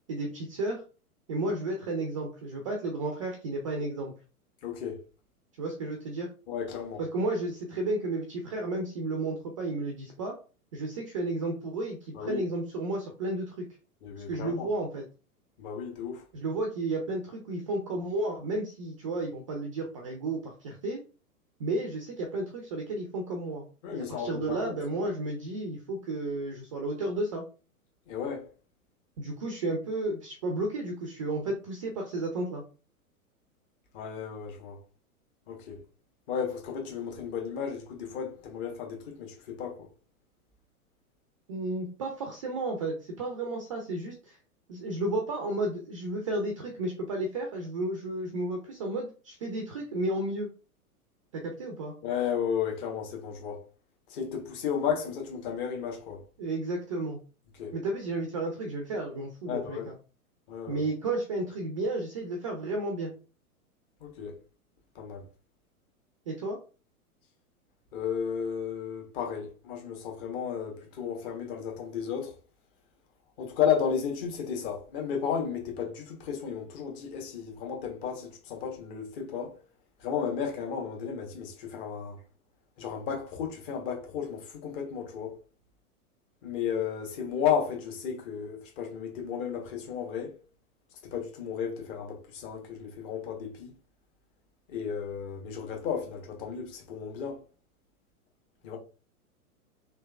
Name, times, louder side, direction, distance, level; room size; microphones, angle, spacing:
voice 1, 0.1-0.8 1.3-4.1 5.6-6.3 7.0-10.3 10.7-13.7 14.3-15.0 16.3-21.0 21.6-27.4 29.2-32.6 41.5-44.4 44.7-50.5 51.3-51.9 56.4-57.2 57.7-59.9 60.7-63.1 66.3-66.6, right 2 dB, 25° right, 0.3 m, -32 dB
voice 2, 4.6-5.0 6.5-7.0 12.1-12.4 14.0-14.7 15.6-16.2 23.8-24.7 28.1-28.5 33.9-34.8 35.5-35.8 36.3-39.9 52.0-53.7 54.1-56.2 57.5-57.8 59.5-59.9 60.5-60.8 64.0-64.4 64.9-65.2 67.9-72.4 73.4-79.6 80.0-82.2 82.8-85.4 86.4-90.4 91.1-93.7 94.7-97.4 98.6-98.8, left 7 dB, 35° left, 1.0 m, -33 dB
3.3 x 3.0 x 2.3 m
figure-of-eight pair, 105°, 44 cm